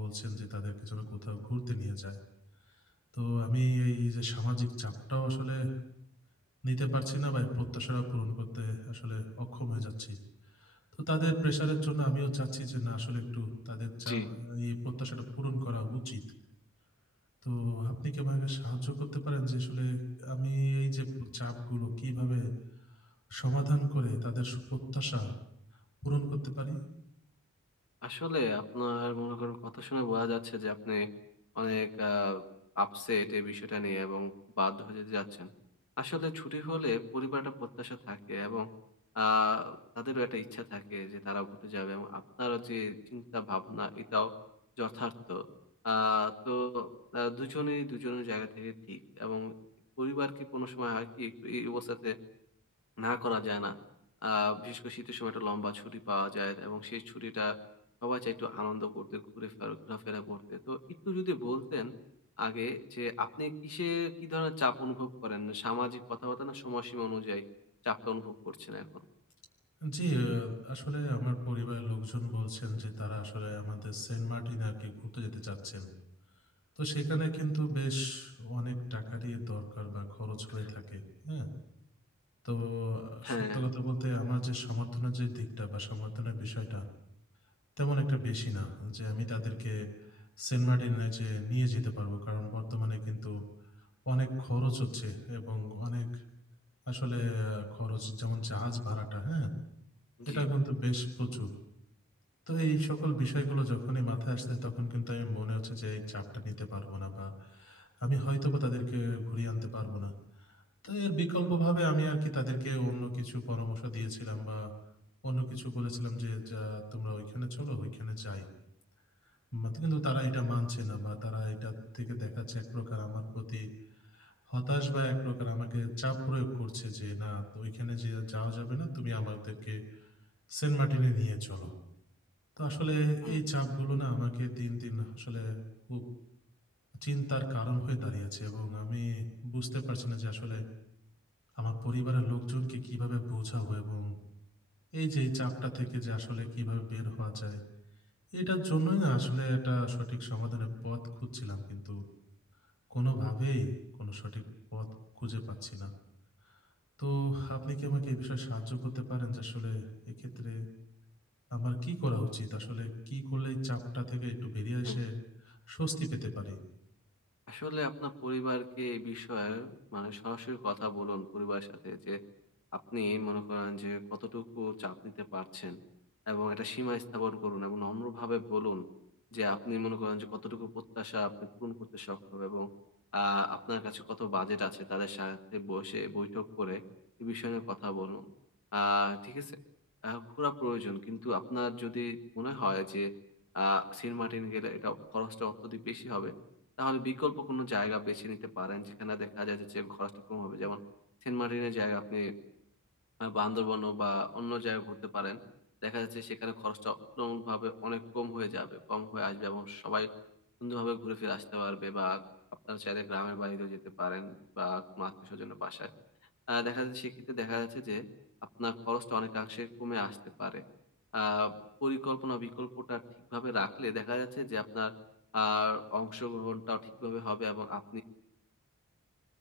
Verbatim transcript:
বলছেন যে তাদেরকে যেন কোথাও ঘুরতে নিয়ে যায়। তো আমি এই যে সামাজিক চাপটাও আসলে নিতে পারছি না বা প্রত্যাশা পূরণ করতে আসলে অক্ষম হয়ে যাচ্ছি। তো তাদের প্রেশারের জন্য আমিও চাচ্ছি যে না আসলে একটু তাদের চা জি। এই প্রত্যাশাটা পূরণ করা উচিত। তো আপনি কি আমাকে সাহায্য করতে পারেন যে আসলে আমি এই যে চাপগুলো কিভাবে সমাধান করে তাদের সু প্রত্যাশা পূরণ করতে পারি? আসলে আপনার মনে করেন কথা শুনে বোঝা যাচ্ছে যে আপনি অনেক আ আপসেট এই বিষয়টা নিয়ে এবং বাধ্য হয়ে যেতে যাচ্ছেন। আসলে ছুটি হলে পরিবারের একটা প্রত্যাশা থাকে এবং আ তাদেরও একটা ইচ্ছা থাকে যে তারা ঘুরতে যাবে এবং আপনারও যে চিন্তা ভাবনা এটাও যথার্থ। আ তো আ দুজনেই দুজনের জায়গা থেকে ঠিক এবং পরিবারকে কোনো সময় হয় কি একটু এই অবস্থাতে না করা যায় না। আ বিশেষ করে শীতের সময় একটা লম্বা ছুটি পাওয়া যায় এবং সেই ছুটিটা সবাই চায় একটু আনন্দ করতে, ঘুরে ফেরা ঘোরাফেরা করতে। তো একটু যদি বলতেন আগে যে আপনি কিসে কি ধরনের চাপ অনুভব করেন? সামাজিক কথাবার্তা না সময়সীমা অনুযায়ী চাপটা অনুভব করছেন এখন? জি, আ আসলে আমার পরিবারের লোকজন বলছেন যে তারা আসলে আমাদের সেন্ট মার্টিনে আরকি ঘুরতে যেতে চাচ্ছেন। তো সেখানে কিন্তু বেশ অনেক টাকারই দরকার বা খরচ হয়ে থাকে। হ্যাঁ? তো সত্য হ্যাঁ, কথা বলতে আমার যে সমর্থনের যে দিকটা বা সমর্থনের বিষয়টা তেমন একটা বেশি না। যে আমি তাদেরকে সেন্ট মার্টিনে যে নিয়ে যেতে পারবো। কারণ বর্তমানে কিন্তু অনেক খরচ হচ্ছে এবং অনেক আসলে আ খরচ যেমন জাহাজ ভাড়াটা, হ্যাঁ? জি, এটা কিন্তু বেশ প্রচুর। তো এই সকল বিষয়গুলো যখনই মাথায় আসছে তখন কিন্তু আমি মনে হচ্ছে যে এই চাপটা নিতে পারবো না বা আমি হয়তোবা তাদেরকে ঘুরিয়ে আনতে পারবো না। তো এর বিকল্পভাবে আমি আরকি তাদেরকে অন্য কিছু পরামর্শ দিয়েছিলাম বা অন্য কিছু বলেছিলাম যে, "যা তোমরা ঐখানে চলো, ঐখানে যাই।" মাত কিন্তু তারা এটা মানছে না বা তারা এটা থেকে দেখাচ্ছে এক প্রকার আমার প্রতি হতাশ বা এক প্রকার আমাকে চাপ প্রয়োগ করছে যে, "না, ওইখানে যে যাওয়া যাবে না। তুমি আমাদেরকে সেন্ট মার্টিনে নিয়ে চলো।" তো আসলে হুম, এই চাপগুলো না আমাকে দিন, দিন আসলে খুব চিন্তার কারণ হয়ে দাঁড়িয়েছে এবং আমি বুঝতে পারছি না যে আসলে আমার পরিবারের লোকজনকে কিভাবে বোঝাবো এবং এই যে এই চাপটা থেকে যে আসলে কিভাবে বের হওয়া যায়, এটার জন্যই না আসলে একটা সঠিক সমাধানের পথ খুঁজছিলাম। কিন্তু কোনোভাবেই কোনো সঠিক পথ খুঁজে পাচ্ছি না। তো আপনি কি আমাকে এই বিষয়ে সাহায্য করতে পারেন যে আসলে এক্ষেত্রে আমার কি করা উচিত? আসলে কি করলে এই চাপটা থেকে একটু বেরিয়ে হুম। এসে স্বস্তি পেতে পারি? আসলে আপনার পরিবারকে এই বিষয়ে মানে সরাসরি কথা বলুন পরিবারের সাথে যে আপনি মনে করেন যে কতটুকু চাপ নিতে পারছেন এবং একটা সীমা স্থাপন করুন এবং নম্রভাবে বলুন যে আপনি মনে করেন যে কতটুকু প্রত্যাশা আপনি পূরণ করতে সক্ষম এবং আহ, আপনার কাছে কত বাজেট আছে তাদের সাথে বসে বৈঠক করে এই বিষয়ে নিয়ে কথা বলুন। আহ ঠিক আছে। আহ, ঘোরা প্রয়োজন কিন্তু আপনার যদি মনে হয় যে আহ সেন্ট মার্টিন গেলে এটা খরচটা অত্যধিক বেশি হবে তাহলে বিকল্প কোনো জায়গা বেছে নিতে পারেন যেখানে দেখা যায় যে খরচটা কম হবে। যেমন সেন্ট মার্টিনের জায়গায় আপনি আ বান্দরবনও বা অন্য জায়গায় ঘুরতে পারেন। দেখা যাচ্ছে সেখানে খরচটা তুলনামূলকভাবে অনেক কম হয়ে যাবে। কম হয়ে আসবে এবং সবাই সুন্দরভাবে ঘুরে ফিরে আসতে পারবে বা আপনারা চাইলে গ্রামের বাড়িতেও যেতে পারেন বা কোনো আত্মীয়স্বজনের বাসায়। আ দেখা যাচ্ছে সেক্ষেত্রে দেখা যাচ্ছে যে আপনার খরচটা অনেকাংশে কমে আসতে পারে। আ পরিকল্পনা বিকল্পটা ঠিকভাবে রাখলে দেখা যাচ্ছে যে আপনার আ অংশগ্রহণটাও ঠিকভাবে হবে এবং আপনি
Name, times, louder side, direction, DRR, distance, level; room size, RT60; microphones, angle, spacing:
voice 1, 0.0-2.2 3.1-5.8 6.6-10.2 10.6-10.7 11.1-16.2 17.4-22.5 23.3-25.3 26.0-26.8 69.8-75.9 76.8-81.5 82.4-86.9 87.8-93.4 94.1-96.2 96.9-99.5 100.3-101.5 102.5-110.1 110.8-114.7 115.2-118.4 119.5-123.7 124.1-129.8 130.5-131.7 132.6-135.6 135.9-136.0 137.0-140.7 141.6-144.2 144.9-147.6 148.3-152.0 152.9-154.4 154.7-154.9 155.2-155.9 157.0-160.7 161.5-165.2 165.5-166.6, equal, 70° left, 6 dB, 6.1 m, -34 dB
voice 2, 28.0-31.1 31.6-32.4 32.8-35.5 36.0-38.7 39.2-44.3 44.8-45.5 45.8-49.5 50.0-52.2 53.0-53.8 54.2-57.6 58.0-60.8 61.1-61.9 62.4-67.5 67.8-68.9 80.6-80.7 83.2-83.6 100.2-100.5 133.2-133.4 164.9-165.0 167.5-172.2 172.7-175.8 176.3-178.9 179.3-182.7 183.1-186.8 187.2-188.3 188.7-189.5 190.0-193.2 193.5-196.4 196.8-200.8 201.3-202.4 203.2-205.4 205.8-210.1 210.6-212.2 212.7-215.9 216.5-218.1 218.6-220.6 221.1-223.0 223.3-224.9 225.3-228.0, left 3 dB, 90° left, 8 dB, 1.9 m, -34 dB
25.0 x 22.5 x 8.9 m, 0.73 s
head